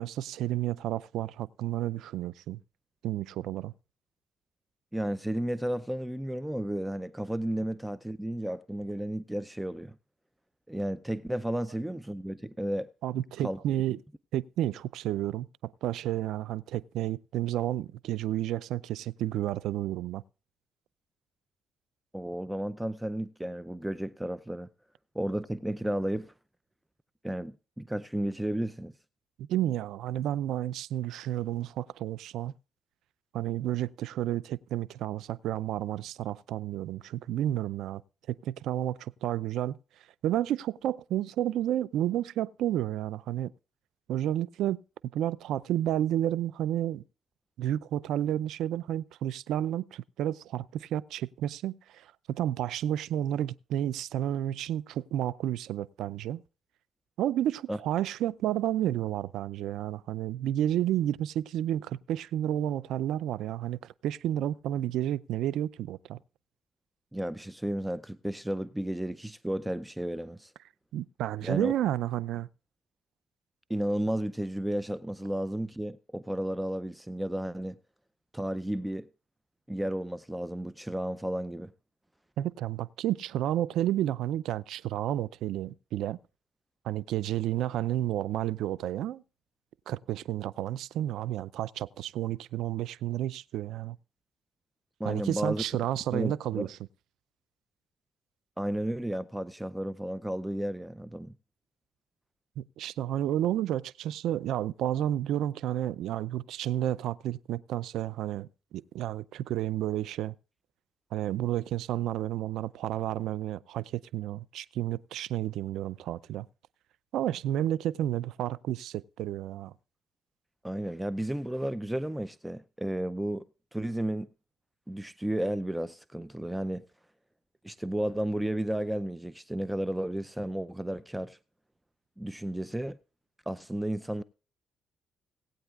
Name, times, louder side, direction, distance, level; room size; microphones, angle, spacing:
voice 1, 0.0-2.6 3.0-3.7 13.0-14.0 14.3-20.2 29.4-32.5 33.3-38.0 38.3-39.8 40.2-43.5 44.1-44.8 45.1-47.0 47.6-56.4 57.2-66.2 70.9-72.5 82.4-86.2 86.8-89.2 89.9-94.0 95.0-96.7 102.6-110.3 111.1-116.5 117.1-119.7, right 12 dB, 85° right, 0.4 m, -31 dB
voice 2, 4.9-10.0 10.7-12.9 13.4-13.6 22.1-24.7 25.1-26.3 27.2-28.9 57.7-57.8 67.1-70.5 71.4-71.7 73.7-77.8 78.3-79.1 79.7-81.7 95.0-95.6 96.1-96.7 98.6-101.4 120.6-123.4 123.7-124.3 124.9-126.8 127.6-131.4 132.2-133.0 133.5-134.2, right 1 dB, 5° right, 0.5 m, -33 dB
19.0 x 9.0 x 2.4 m
cardioid pair, 90°, 0 cm